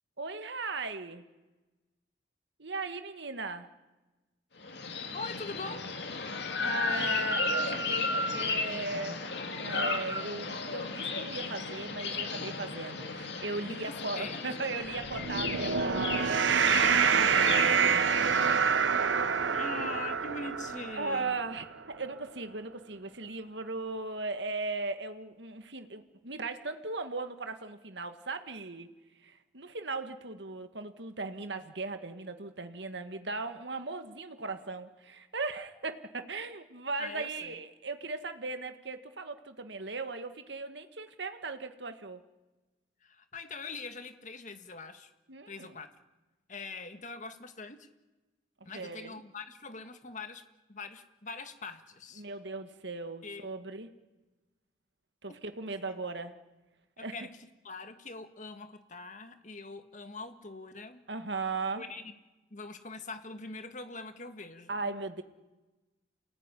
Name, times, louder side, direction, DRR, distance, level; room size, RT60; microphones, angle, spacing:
voice 1, 0.2-1.2 2.6-3.7 6.6-9.2 9.5-16.3 16.9-18.5 19.3-19.5 20.9-28.9 29.2-42.2 45.3-45.8 48.7-49.2 52.2-53.9 55.2-56.4 57.0-57.2 61.1-61.8 64.7-65.2, right 3 dB, 70° right, 8 dB, 1.9 m, -38 dB
sound 1, 4.6-18.6, left 3 dB, 65° left, 2.5 m, -34 dB
voice 2, 5.1-5.8 13.7-14.4 19.5-21.5 37.0-37.6 43.0-45.1 45.5-45.9 46.5-47.9 48.7-50.4 50.7-52.2 53.2-53.5 55.3-55.4 57.0-57.4 57.6-61.0 61.8-62.1 62.5-64.9, left 3 dB, 40° left, 8 dB, 1.8 m, -43 dB
sound 2, 15.0-21.6, right 6 dB, 90° right, 1.1 m, -27 dB
28.0 x 19.5 x 10.0 m, 1.1 s
head